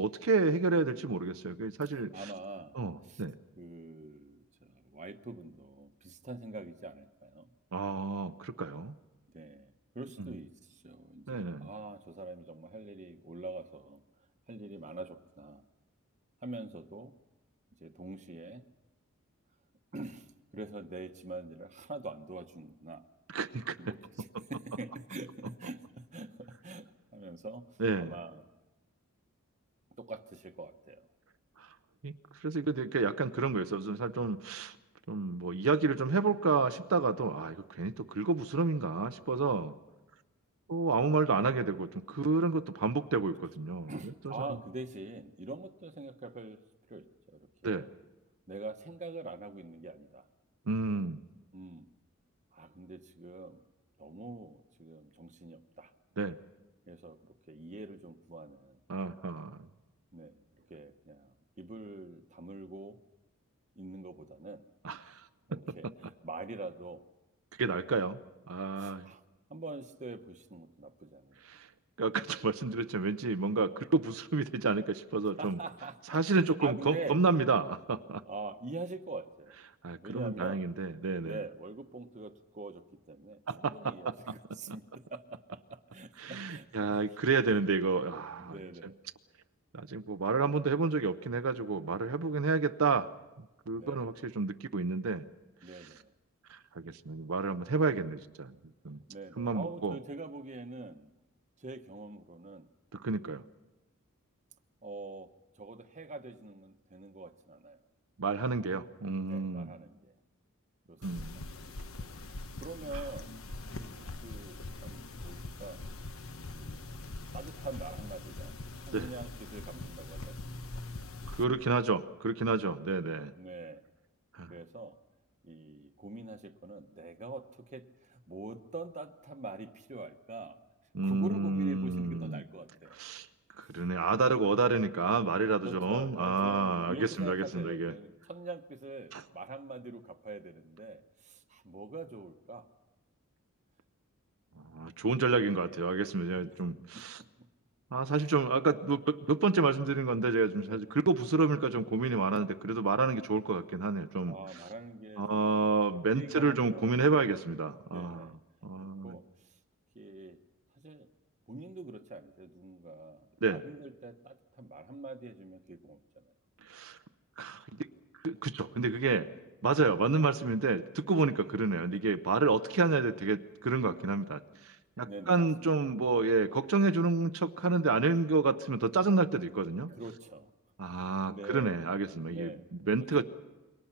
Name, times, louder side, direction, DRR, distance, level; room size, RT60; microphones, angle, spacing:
voice 1, 0.0-2.1 2.7-3.3 7.7-8.9 11.3-11.7 23.3-23.8 27.8-28.1 32.0-32.1 32.4-34.7 35.1-39.7 40.7-43.9 47.6-47.8 50.7-51.2 56.2-56.4 58.9-59.6 64.8-65.1 65.5-65.6 67.6-68.2 68.5-69.1 71.5-71.7 72.0-75.6 76.1-78.2 79.8-81.4 83.5-84.1 84.7-84.8 86.2-88.5 89.7-93.1 93.7-95.2 96.5-98.5 98.8-99.0 99.4-100.0 103.0-103.4 108.2-109.7 111.0-111.4 118.9-119.1 121.3-123.3 124.3-124.5 130.9-132.4 133.0-133.3 133.6-137.9 139.1-139.2 144.6-147.2 147.9-154.3 155.2-158.3 158.6-159.2 163.4-163.6 166.7-167.0 167.4-167.6 168.2-169.3 169.6-179.9 180.8-182.5 182.9-183.2, right 4 dB, 75° right, 9 dB, 0.7 m, -30 dB
voice 2, 1.8-3.2 3.6-7.5 9.3-14.0 14.5-15.6 16.4-17.1 17.8-18.6 19.9-23.0 23.8-27.7 28.0-28.4 30.0-31.1 43.9-47.9 48.5-50.3 51.5-51.9 52.5-53.6 54.0-55.9 56.9-58.8 60.1-60.4 60.7-63.0 63.8-64.6 65.5-67.0 68.8-69.2 69.5-71.4 72.3-72.5 75.4-77.2 78.3-79.6 80.0-80.6 81.2-87.2 88.4-88.9 93.7-94.1 95.6-96.1 97.7-98.0 99.1-101.1 101.6-102.7 104.8-107.8 109.2-110.1 110.9-111.4 111.9-112.2 112.6-113.3 113.8-115.8 116.5-116.9 117.3-120.6 123.4-123.8 124.5-125.0 125.4-130.6 131.0-133.0 133.6-133.7 135.4-142.7 146.3-146.4 146.9-147.5 150.6-150.8 154.3-157.2 157.9-158.4 159.0-159.5 159.9-160.4 160.7-161.1 161.5-166.3 175.0-175.7 179.9-180.5 181.0-181.7 182.3-182.9, right 2 dB, 35° right, 8 dB, 1.0 m, -45 dB
sound 1, 111.0-121.4, left 2 dB, 70° left, 1.2 m, -43 dB
27.0 x 23.0 x 5.9 m, 1.1 s
head